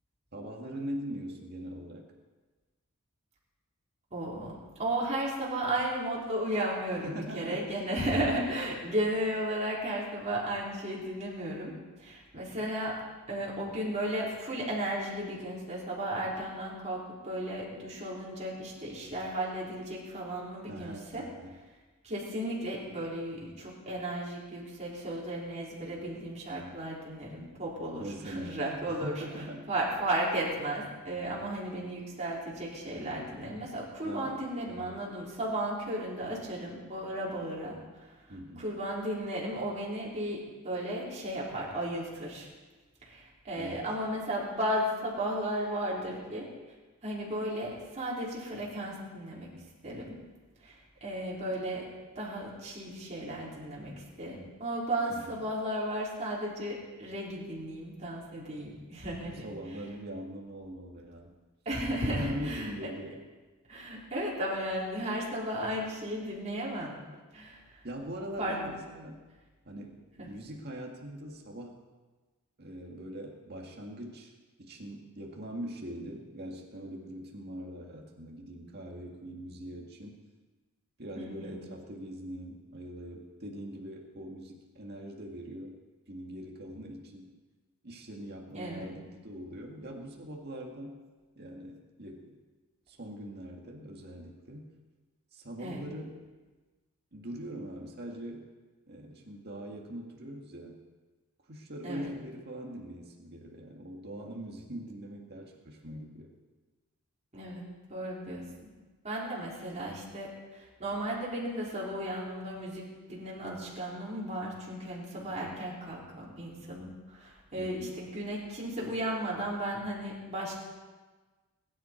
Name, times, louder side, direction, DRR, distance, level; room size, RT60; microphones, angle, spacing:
voice 1, 0.3-2.1 7.0-7.7 20.7-21.6 28.0-28.6 28.9-29.7 34.0-35.0 38.3-38.7 43.5-43.9 55.1-55.5 59.2-61.3 62.0-63.2 67.8-69.3 69.7-71.8 72.6-74.3 74.6-80.2 81.0-85.8 86.1-87.3 87.8-91.0 91.4-92.4 92.9-94.7 95.3-96.1 97.1-98.5 98.9-100.8 101.5-106.3 117.5-117.9, right 1 dB, 45° right, 0 dB, 1.9 m, -42 dB
voice 2, 4.1-4.5 4.8-11.7 12.0-13.0 13.3-21.2 22.0-29.2 29.7-37.8 38.6-42.5 43.0-46.4 47.0-49.5 49.8-50.2 50.6-51.9 52.1-59.4 61.7-62.9 63.7-66.9 67.3-67.6 68.4-68.6 70.2-70.3 81.1-81.6 88.5-89.0 95.6-95.8 101.8-102.1 107.3-108.7 109.0-120.5, right 1 dB, 30° right, -6 dB, 3.9 m, -34 dB
21.5 x 10.5 x 4.5 m, 1.3 s
head